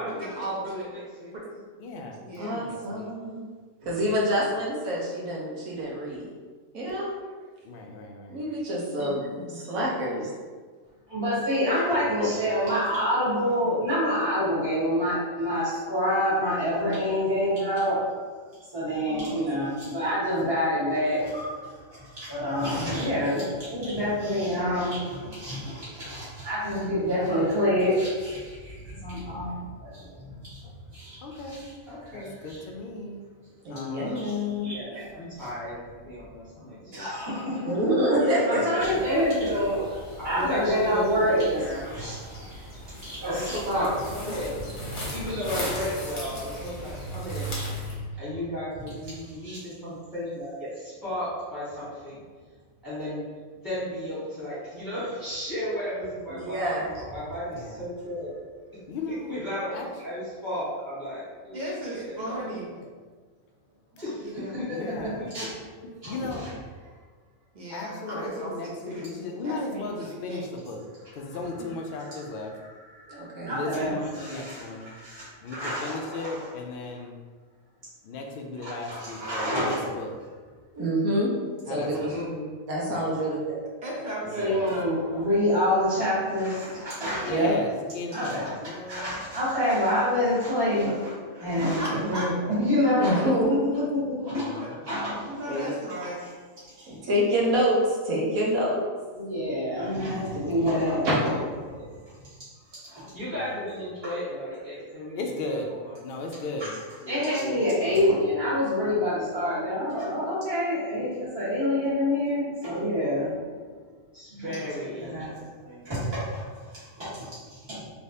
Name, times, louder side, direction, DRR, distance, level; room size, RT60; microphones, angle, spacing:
voice 1, 0.0-0.9 1.3-1.6 2.2-2.6 13.4-13.8 19.1-19.5 38.3-39.0 41.3-41.9 61.5-62.7 64.2-64.6 67.5-69.1 69.4-70.4 71.6-71.7 83.8-84.5 91.8-92.3 94.3-94.7 95.2-96.2, right 1 dB, 45° right, -4 dB, 0.6 m, -36 dB
voice 2, 0.7-1.4 8.8-9.8 12.2-12.3 31.9-32.3 34.6-35.8 36.0-37.4 40.2-41.4 43.2-43.8 44.1-44.7 45.1-47.6 48.2-52.2 52.8-53.2 53.6-56.8 57.1-58.3 59.3-62.5 64.0-64.7 73.7-74.0 74.3-74.4 82.1-82.5 100.6-100.9 101.3-101.4 101.8-101.9 103.1-105.9 107.0-107.1 107.4-107.8 114.1-115.3 115.6-115.9, left 1 dB, 15° left, -12 dB, 1.2 m, -35 dB
voice 3, 1.8-3.1 4.0-4.2 7.6-8.4 22.7-23.2 29.3-29.7 31.2-31.6 32.1-33.2 33.7-34.4 38.5-38.9 57.5-57.8 58.9-59.3 59.7-59.9 64.7-65.3 66.1-66.5 67.7-70.8 71.1-72.5 73.5-74.9 75.4-77.2 78.0-80.1 81.7-82.2 82.9-83.0 84.2-84.6 87.2-89.0 94.3-94.8 100.4-100.8 105.2-105.7 106.0-106.7 107.8-108.2, left 3 dB, 75° left, 2 dB, 0.5 m, -36 dB
voice 4, 2.4-3.5 3.8-6.3 6.7-7.1 8.3-10.3 33.6-35.0 37.6-39.2 40.7-40.8 56.3-56.9 73.1-73.6 80.7-81.3 81.7-82.1 82.7-83.6 87.3-87.6 93.0-93.5 95.5-95.7 96.9-98.8 101.0-101.2, equal, 80° right, -4 dB, 1.3 m, -27 dB
voice 5, 11.1-18.0 18.7-30.6 30.9-31.7 32.0-32.6 34.2-34.3 35.4-35.5 36.9-37.7 38.5-41.6 41.9-42.7 43.0-43.9 45.0-45.1 47.3-48.1 49.4-49.6 65.0-65.5 66.0-66.5 73.0-76.5 78.6-79.9 84.4-87.3 88.1-88.5 88.9-93.3 93.9-94.5 94.8-95.5 99.2-101.0 101.6-101.7 102.8-103.0 106.6-106.7 107.1-113.8 114.3-114.5 115.0-115.3 115.8-117.3 117.7-117.8, equal, 20° right, -13 dB, 1.4 m, -27 dB
sound 1, 38.8-47.9, left 1 dB, 40° left, 0.9 m, -38 dB
3.3 x 3.1 x 2.7 m, 1.5 s
omnidirectional pair, 1.5 m